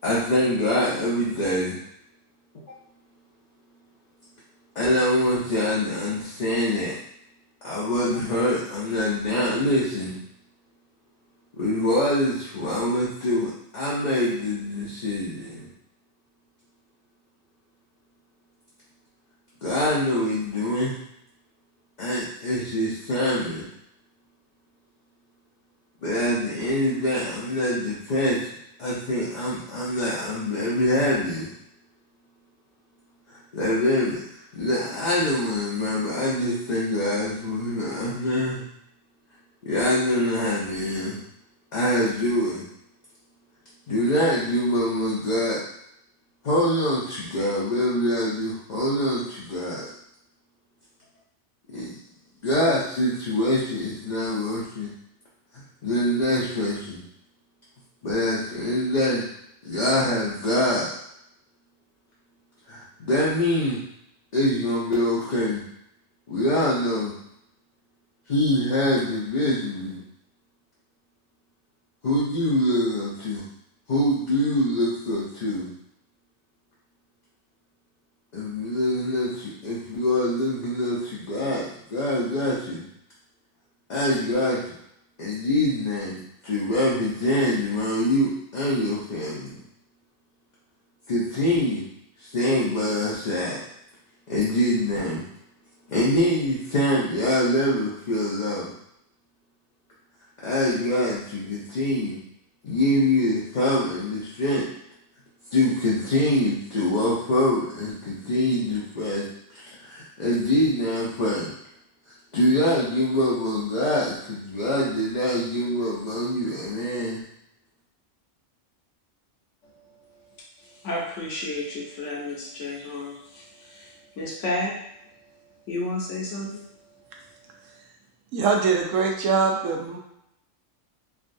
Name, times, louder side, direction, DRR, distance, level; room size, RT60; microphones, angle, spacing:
voice 1, 0.0-1.8 2.5-2.6 4.8-7.0 7.6-10.2 11.6-15.7 19.6-21.0 22.0-23.7 26.0-28.5 28.8-31.5 33.3-34.3 34.5-38.6 39.6-41.2 41.7-42.7 43.9-45.6 46.4-49.9 51.7-52.0 52.4-54.9 55.8-57.0 58.0-59.3 59.6-60.9 62.7-63.8 64.3-65.6 66.3-67.2 68.3-70.0 72.0-73.5 73.9-75.7 78.3-82.9 83.9-84.8 85.2-89.6 91.1-91.8 92.2-93.6 94.3-95.3 95.9-98.7 100.4-102.2 102.6-104.7 105.5-109.3 109.6-111.5 112.3-117.2, left 1 dB, 50° left, -7 dB, 0.6 m, -24 dB
voice 2, 119.6-120.3 120.6-124.7 125.2-125.3 125.7-126.7 127.2-127.3, left 2 dB, 75° left, -4 dB, 1.2 m, -32 dB
voice 3, 128.3-130.0, right 5 dB, 85° right, 2 dB, 1.0 m, -22 dB
3.4 x 2.3 x 2.5 m, 0.76 s
omnidirectional pair, 1.3 m